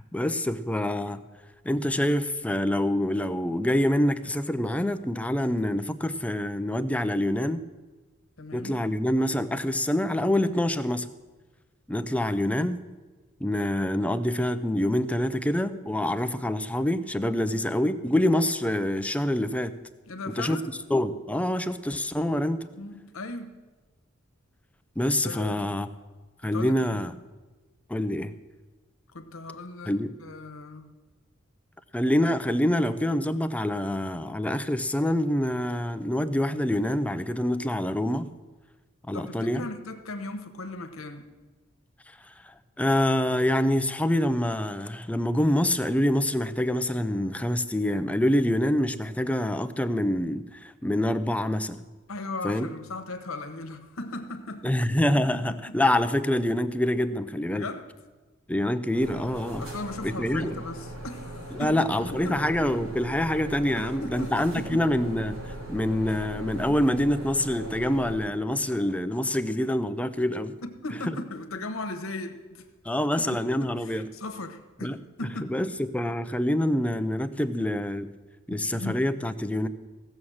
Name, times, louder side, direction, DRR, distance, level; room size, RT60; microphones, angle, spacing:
voice 1, 0.1-1.2 1.6-7.6 8.5-11.1 11.9-12.8 13.4-19.7 20.3-20.6 20.9-22.6 25.0-25.9 26.4-27.2 27.9-28.4 29.9-30.2 31.9-38.3 39.1-39.6 42.3-51.8 52.4-52.7 54.6-57.7 58.5-59.6 60.0-60.6 61.6-65.4 65.7-70.5 72.8-74.1 74.8-75.0 75.5-78.1 78.5-79.7, left 1 dB, 5° left, 11 dB, 0.4 m, -26 dB
voice 2, 8.4-8.8 17.4-17.7 20.1-20.7 22.7-23.6 25.2-25.7 26.4-27.0 29.1-30.9 39.1-41.3 52.1-54.8 55.1-55.8 57.5-57.9 59.6-61.8 62.1-62.4 63.7-64.9 70.6-72.7 73.1-75.6 78.5-79.0, left 2 dB, 85° left, 7 dB, 1.1 m, -38 dB
sound 1, 58.9-68.1, right 1 dB, 85° right, 3.6 m, -39 dB
16.0 x 7.2 x 6.3 m, 1.2 s
head